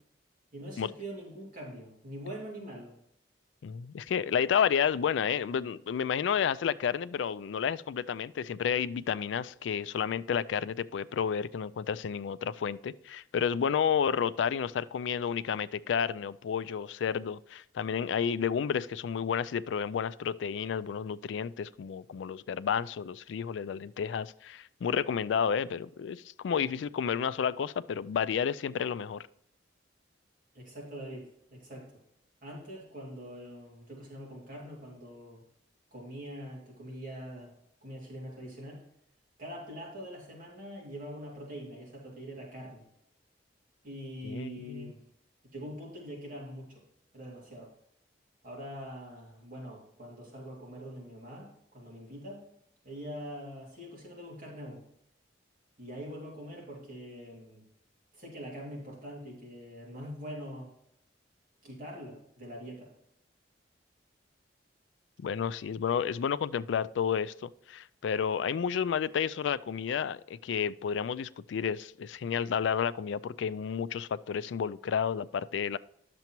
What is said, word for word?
Y no he Mo- sentido ningún cambio, ni bueno ni malo. Mm. Es que la dieta variada es buena, ¿eh? Pues, me imagino que dejaste la carne, pero no la dejes completamente. Siempre hay vitaminas que solamente la carne te puede proveer, que no encuentras en ninguna otra fuente. Pero es bueno rotar y no estar comiendo únicamente carne o pollo o cerdo. También hay legumbres que son muy buenas y te proveen buenas proteínas, buenos nutrientes, como, como los garbanzos, los frijoles, las lentejas. Muy recomendado, ¿eh? Pero es como difícil comer una sola cosa, pero variar es siempre lo mejor. Exacto, David, exacto. Antes, cuando eh, yo cocinaba con carne, cuando comía, entre comillas, comida chilena tradicional, cada plato de la semana llevaba una proteína y esa proteína era carne. Mm. Y llegó un punto en el que era mucho, era demasiado. Ahora, bueno, cuando salgo a comer donde mi mamá, cuando me invita, ella sigue cocinando con carne aún. Y ahí vuelvo a comer porque mm, sé que la carne es importante y que no es bueno quitarla de la dieta. Bueno, sí, es bueno, es bueno contemplar todo esto, pero hay muchos más detalles sobre la comida eh, que podríamos discutir. Es, es genial hablar de la comida porque hay muchos factores involucrados, la parte de la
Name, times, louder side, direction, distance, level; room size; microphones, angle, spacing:
voice 1, 0.5-2.9 30.5-31.9 32.4-35.4 35.9-37.5 37.8-38.8 39.4-42.8 43.8-45.0 45.5-46.8 47.1-47.7 48.4-52.4 52.8-54.8 55.8-57.6 58.1-60.7 61.6-62.9, equal, 50° right, 2.5 m, -43 dB
voice 2, 3.6-29.3 44.2-44.9 65.2-75.8, left 7 dB, 85° left, 0.3 m, -31 dB
10.5 x 6.9 x 3.0 m
head